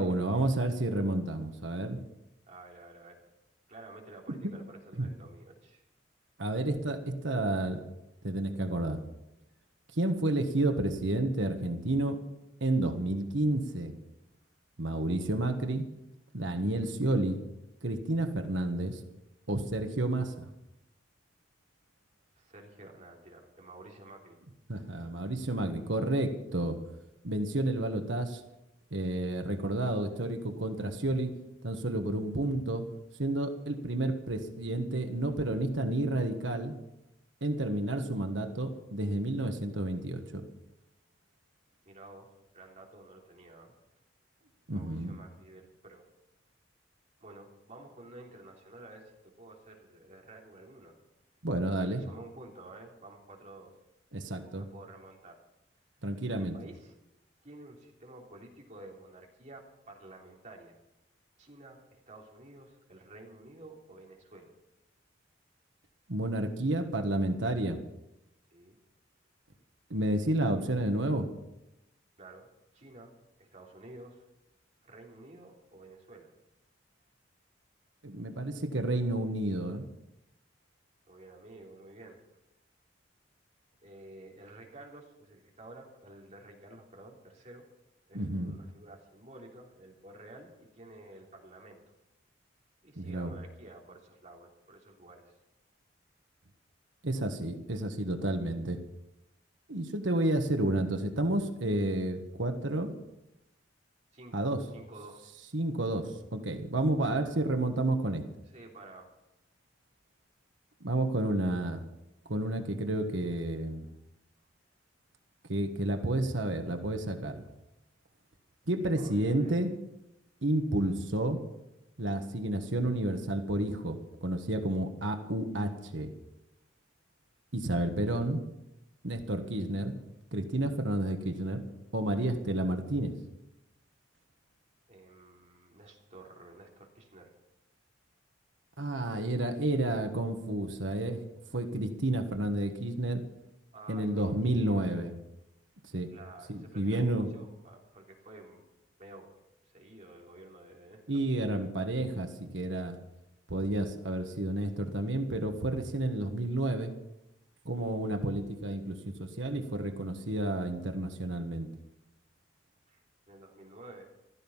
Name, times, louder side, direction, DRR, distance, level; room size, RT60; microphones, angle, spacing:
voice 1, 0.0-2.0 5.0-5.1 6.4-7.8 8.2-9.0 9.9-12.1 12.6-13.9 14.8-15.8 16.3-17.4 17.8-19.0 19.5-20.5 24.7-26.8 27.2-28.4 28.9-31.3 31.6-32.8 33.2-36.7 37.4-40.4 44.7-45.1 51.4-52.0 54.1-54.6 56.0-56.6 66.1-67.8 69.9-71.3 78.0-79.8 88.1-88.6 93.0-93.3 97.0-98.8 99.7-102.9 104.3-104.6 105.5-108.2 110.8-111.8 112.3-113.9 115.5-117.4 118.7-119.7 120.4-121.4 122.0-126.1 127.5-128.4 129.0-129.9 130.3-131.6 131.9-133.1 138.8-141.2 141.5-143.2 143.9-145.1 145.9-146.1 146.5-147.3 151.1-153.0 153.5-156.9 157.6-161.7, right 1 dB, 85° right, 6 dB, 1.5 m, -30 dB
voice 2, 2.5-3.2 3.7-5.8 22.3-24.4 41.9-42.3 42.5-43.7 44.7-46.1 47.2-50.9 51.8-53.7 54.3-55.4 56.0-57.0 57.4-60.8 61.4-64.5 68.5-68.8 72.2-73.1 73.4-74.2 74.8-76.3 81.1-82.2 83.8-87.7 88.1-91.8 92.8-95.3 104.1-105.3 108.5-109.1 119.0-119.6 134.9-137.3 143.7-144.9 146.1-148.7 149.0-149.3 149.6-151.2 162.9-163.0 163.3-164.0, right 2 dB, 40° right, -1 dB, 3.5 m, -51 dB
15.5 x 13.5 x 5.6 m, 0.88 s
head